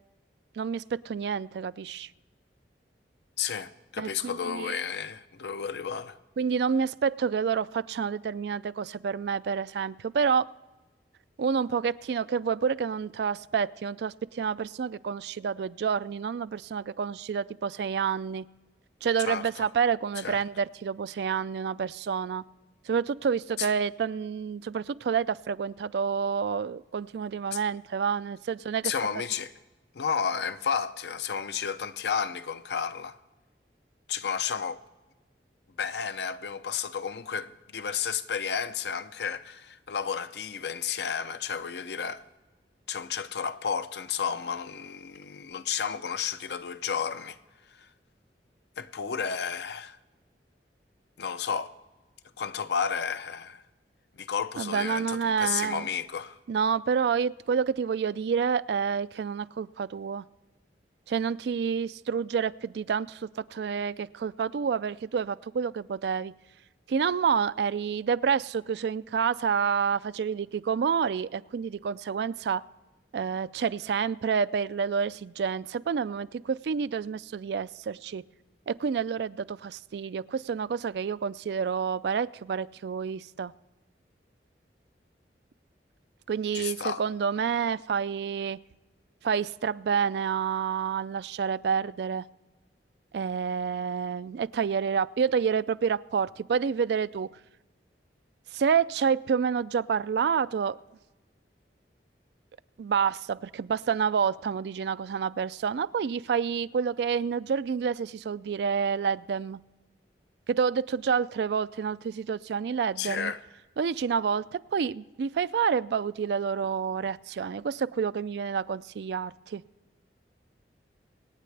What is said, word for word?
non mi aspetto niente, capisci? Sì, E capisco dove vuoi, quindi, dove vuoi arrivare. quindi non mi aspetto che loro facciano determinate cose per me, per esempio, però uno un pochettino che vuoi pure che non te lo aspetti, non te lo aspetti da una persona che conosci da due giorni, non una persona che conosci da tipo sei anni. Cioè dovrebbe Certo, sapere come certo. prenderti dopo sei anni una persona. Soprattutto visto che tan- soprattutto lei ti ha frequentato continuativamente, va? Nel senso non è che sta Siamo facendo... amici. No, eh, infatti, siamo amici da tanti anni con Carla. Ci conosciamo bene, abbiamo passato comunque diverse esperienze anche lavorative insieme, cioè voglio dire, c'è un certo rapporto, insomma, non, non ci siamo conosciuti da due giorni. Eppure, non lo so, a quanto pare eh, di colpo sono Vabbè, no, non diventato un pessimo è... amico. No, però io quello che ti voglio dire è che non è colpa tua. Cioè non ti struggere più di tanto sul fatto che, che è colpa tua perché tu hai fatto quello che potevi. Fino a mo' eri depresso, chiuso in casa, facevi i chicomori e quindi di conseguenza eh, c'eri sempre per le loro esigenze. Poi nel momento in cui è finito hai smesso di esserci e quindi a loro è dato fastidio. Questa è una cosa che io considero parecchio, parecchio egoista. Ci Quindi sta. secondo me fai, fai strabene a lasciare perdere e, e tagliare i rapporti. Io taglierei proprio i rapporti, poi devi vedere tu. Se ci hai più o meno già parlato, basta, perché basta una volta, mo dici una cosa a una persona, poi gli fai quello che in gergo inglese si suol dire l'eddem, che te l'ho detto già altre volte in altre situazioni, Sì. l'eddem. Lo dici una volta e poi li fai fare e valuti le loro reazioni. Questo è quello che mi viene da consigliarti.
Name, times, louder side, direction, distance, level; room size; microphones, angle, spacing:
voice 1, 0.6-2.1 4.0-4.8 6.4-10.5 11.4-18.4 19.0-22.4 22.9-28.9 54.6-55.9 56.5-60.2 61.1-66.3 66.9-72.6 73.1-78.2 78.7-83.5 86.3-88.6 89.2-92.3 93.1-97.3 98.5-100.8 102.8-109.6 110.5-113.3 113.8-119.6, right 6 dB, 70° right, 0.3 m, -28 dB
voice 2, 3.4-6.2 19.2-19.7 20.2-20.4 23.6-23.7 27.5-27.6 28.8-29.5 29.9-33.2 34.1-34.8 35.8-42.2 42.9-47.4 47.7-47.9 48.8-50.0 51.2-51.7 52.4-53.6 54.2-56.4 86.5-87.0 113.0-113.4, left 6 dB, 70° left, 0.6 m, -32 dB
25.5 x 9.2 x 3.3 m
head